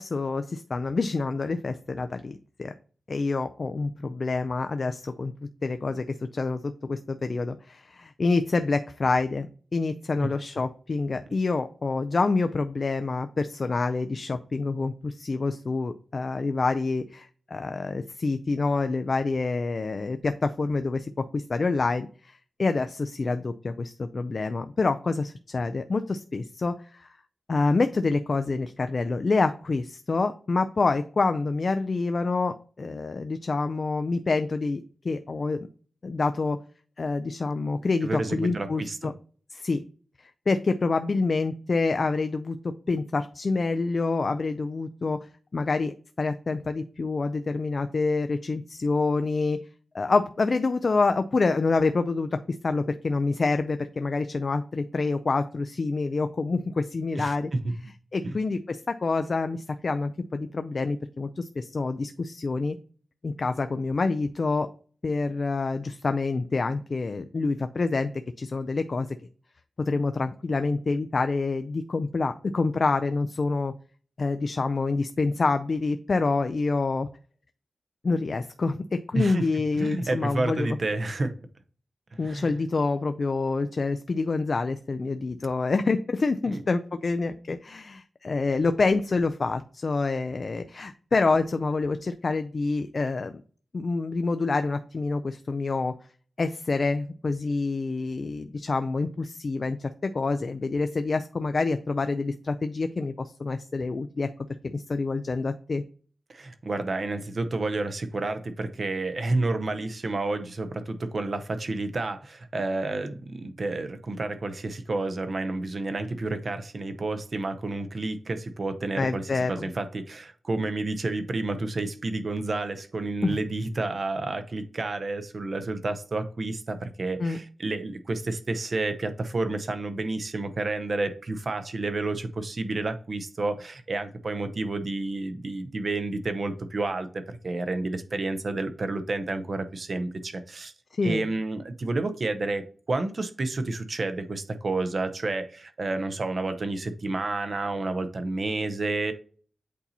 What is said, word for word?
Adesso si stanno avvicinando le feste natalizie e io ho un problema adesso con tutte le cose che succedono sotto questo periodo. Inizia il Black Friday, iniziano lo shopping. Io ho già un mio problema personale di shopping compulsivo su, ehm, i vari, ehm, siti, no, le varie piattaforme dove si può acquistare online e adesso si raddoppia questo problema. Però cosa succede? Molto spesso Uhm, metto delle cose nel carrello, le acquisto, ma poi quando mi arrivano, ehm, diciamo mi pento di che ho, ehm, dato, ehm, diciamo Di credito aver a eseguito l'acquisto. quell'impulso. Sì, perché probabilmente avrei dovuto pensarci meglio, avrei dovuto magari stare attenta di più a determinate recensioni, uhm, op avrei dovuto oppure non avrei proprio dovuto acquistarlo perché non mi serve, perché magari ce n'ho altre tre o quattro simili o comunque similari. E quindi questa cosa mi sta creando anche un po' di problemi, perché molto spesso ho discussioni in casa con mio marito per eh, giustamente anche lui fa presente che ci sono delle cose che potremmo tranquillamente evitare di compla comprare, non sono, ehm, diciamo indispensabili, però io non riesco e quindi È più insomma forte di volevo te. mhmm, c'ho il dito proprio cioè Speedy Gonzales è il mio dito, e il tempo che neanche ehm, lo penso e lo faccio, ehm, però insomma volevo cercare di, ehm, mhmm, rimodulare un attimino questo mio essere così, diciamo, impulsiva in certe cose e vedere se riesco magari a trovare delle strategie che mi possono essere utili. Ecco perché mi sto rivolgendo a te. Guarda, innanzitutto voglio rassicurarti perché è normalissima oggi, soprattutto con la facilità, ehm, per comprare qualsiasi cosa, ormai non bisogna neanche più recarsi nei posti, ma con un click si può ottenere È qualsiasi cosa. vero. Infatti, come mi dicevi prima, tu sei Speedy Gonzales con il le dita a a cliccare sul sul tasto acquista, perché Mh, le l queste stesse piattaforme sanno benissimo che rendere più facile e veloce possibile l'acquisto e anche poi motivo di di di vendite molto più alte, perché rendi l'esperienza del per l'utente ancora più semplice. sì. Ehm, ti volevo chiedere quanto spesso ti succede questa cosa? Cioè, ehm, non so, una volta ogni settimana, una volta al mese?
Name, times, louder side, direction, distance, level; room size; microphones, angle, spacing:
voice 1, 0.0-2.7 3.1-5.3 5.6-27.1 27.5-35.7 36.0-36.6 37.0-39.1 39.5-39.8 40.5-42.6 42.9-45.2 45.5-49.6 49.9-57.5 58.1-62.8 63.2-64.7 65.0-68.1 68.4-69.1 69.8-73.7 74.2-77.1 78.0-80.8 82.2-93.3 93.7-95.9 96.4-104.3 104.7-105.8 119.0-119.5 123.2-123.4 127.2-127.4 140.9-141.2, left 3 dB, 45° left, 0.3 m, -27 dB
voice 2, 38.0-39.1 57.2-57.7 58.2-58.4 79.1-79.5 79.8-81.3 82.1-82.5 86.5-86.6 106.3-140.7 141.0-149.1, right 2 dB, 50° right, 0.6 m, -30 dB
8.2 x 2.8 x 4.1 m
wide cardioid pair, 140°, 0 cm